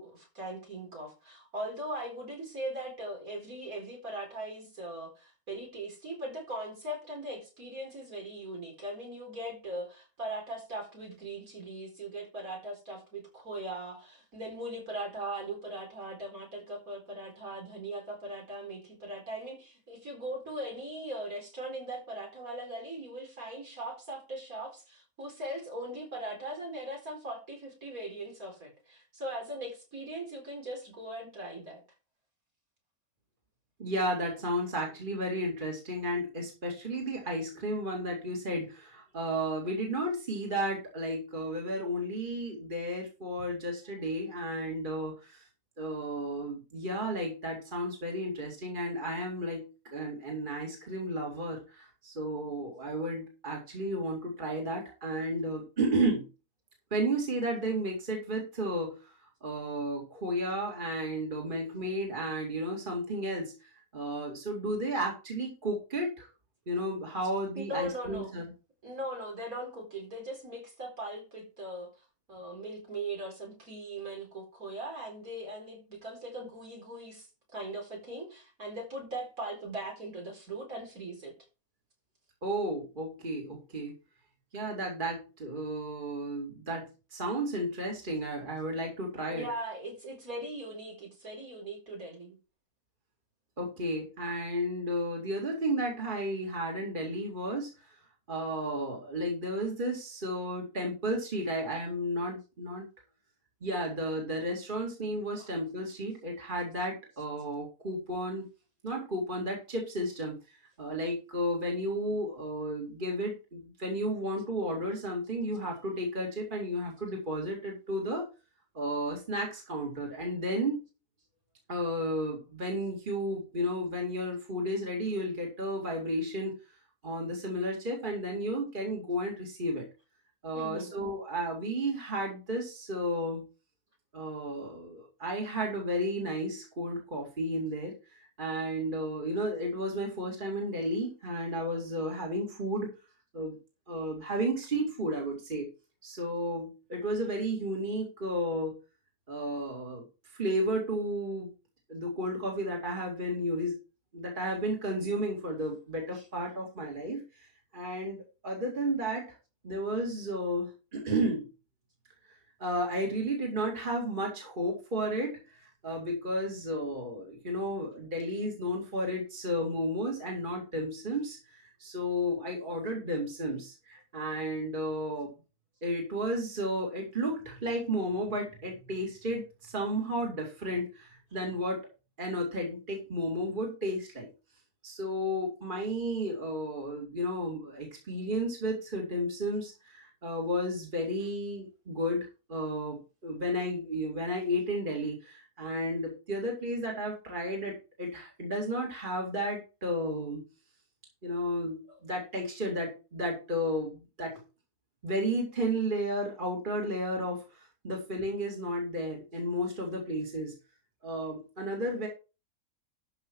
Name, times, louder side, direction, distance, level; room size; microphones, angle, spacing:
voice 1, 0.0-31.8 67.5-68.4 68.8-71.9 72.3-81.3 89.3-92.4 105.4-105.5 130.5-130.9 156.1-156.2 201.9-202.0, right 1 dB, 65° right, 4.9 m, -40 dB
voice 2, 33.8-45.5 45.8-56.2 56.9-59.0 59.4-66.3 66.7-68.5 82.4-83.9 84.5-89.5 93.6-97.9 98.3-102.8 103.6-108.4 108.8-110.4 110.8-118.3 118.7-120.8 121.7-126.6 127.0-129.8 130.4-133.4 134.1-142.9 143.3-143.6 143.9-145.7 146.0-148.7 149.3-150.0 150.3-151.5 151.9-153.7 154.1-157.5 157.7-159.3 159.6-161.5 162.6-175.3 175.8-181.8 182.2-184.3 184.8-200.4 201.2-204.4 205.0-210.5 211.0-212.1, equal, 30° right, 2.6 m, -33 dB
12.5 x 5.6 x 4.6 m
omnidirectional pair, 1.6 m